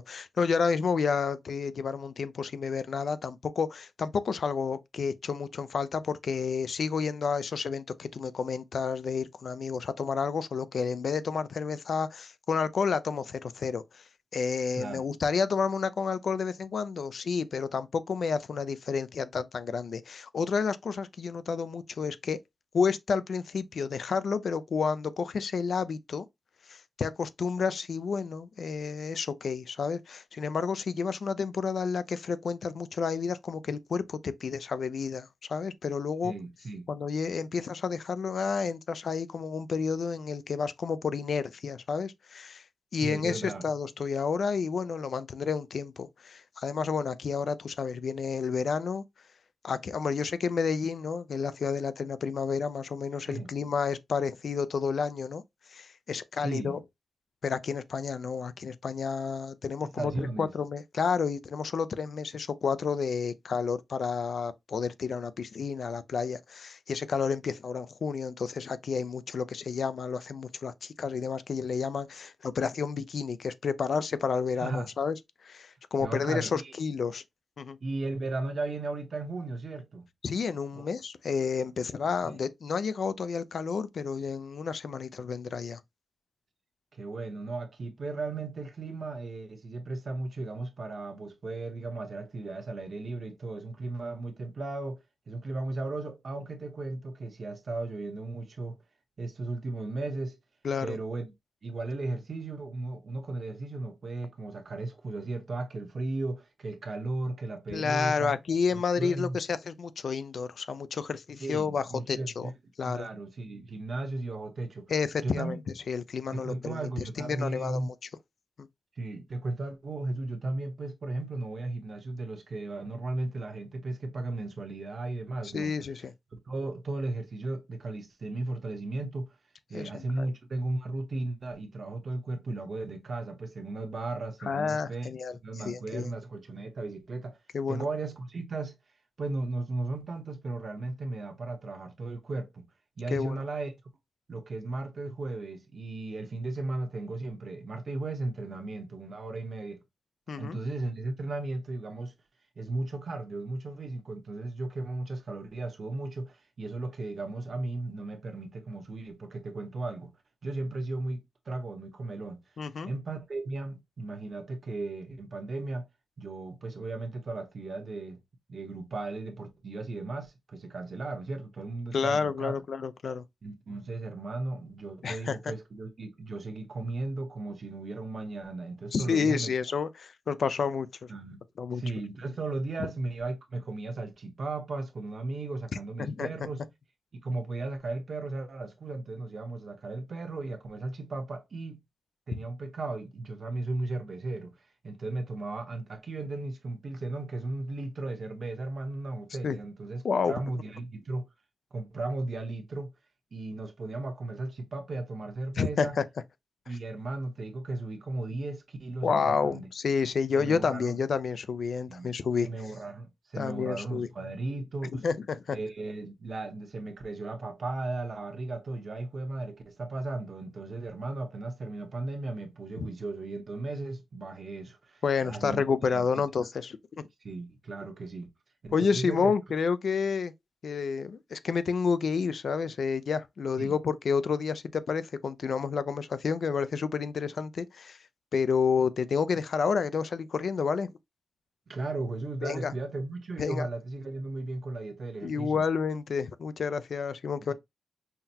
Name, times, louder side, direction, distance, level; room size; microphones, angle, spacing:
voice 1, 0.0-14.0 14.3-22.4 22.7-26.3 26.7-36.3 36.9-42.6 42.9-49.0 49.6-55.4 55.7-56.8 57.4-60.1 60.4-75.2 75.4-77.2 77.6-77.8 80.2-85.8 100.6-101.0 107.7-112.5 112.8-113.1 114.9-115.6 115.9-116.8 117.2-117.9 118.6-118.7 125.4-126.1 129.7-130.3 134.4-136.1 137.5-137.8 143.1-143.4 150.3-150.6 162.6-162.9 171.9-173.2 175.0-175.4 178.9-180.9 181.6-181.8 186.0-186.3 199.4-199.6 200.0-200.3 205.6-206.0 209.0-212.5 213.4-214.1 214.8-215.6 222.8-222.9 225.0-226.8 228.7-230.3 230.6-238.0 238.3-240.9 242.4-242.7 243.4-243.7 245.2-247.5, left 5 dB, 65° left, 0.3 m, -30 dB
voice 2, 14.7-15.1 36.2-36.8 43.0-43.7 53.2-53.5 56.4-56.8 60.0-60.5 74.6-74.9 76.0-76.7 77.8-80.0 80.7-80.9 82.2-82.4 86.9-98.7 99.2-100.4 100.8-101.3 101.6-108.3 108.7-109.4 111.4-112.5 112.9-114.9 115.2-115.5 116.3-117.9 119.0-125.7 126.5-129.3 129.7-135.1 135.4-137.4 137.7-138.7 139.2-142.7 143.0-143.7 144.3-149.8 150.4-152.1 152.6-160.1 160.4-161.2 161.5-162.4 162.8-165.8 166.2-168.2 168.5-172.5 173.4-179.5 181.1-181.4 181.8-186.6 187.2-191.8 192.3-194.5 194.8-200.0 200.3-201.3 201.7-202.9 203.3-205.9 206.7-209.7 210.4-211.0 211.9-212.1 212.4-215.0 215.5-225.6 225.9-226.2 227.2-228.3 228.6-229.3 233.6-233.7 241.7-245.6, right 2 dB, 50° right, 0.9 m, -36 dB
5.7 x 2.1 x 2.8 m
wide cardioid pair, 140°, 0 cm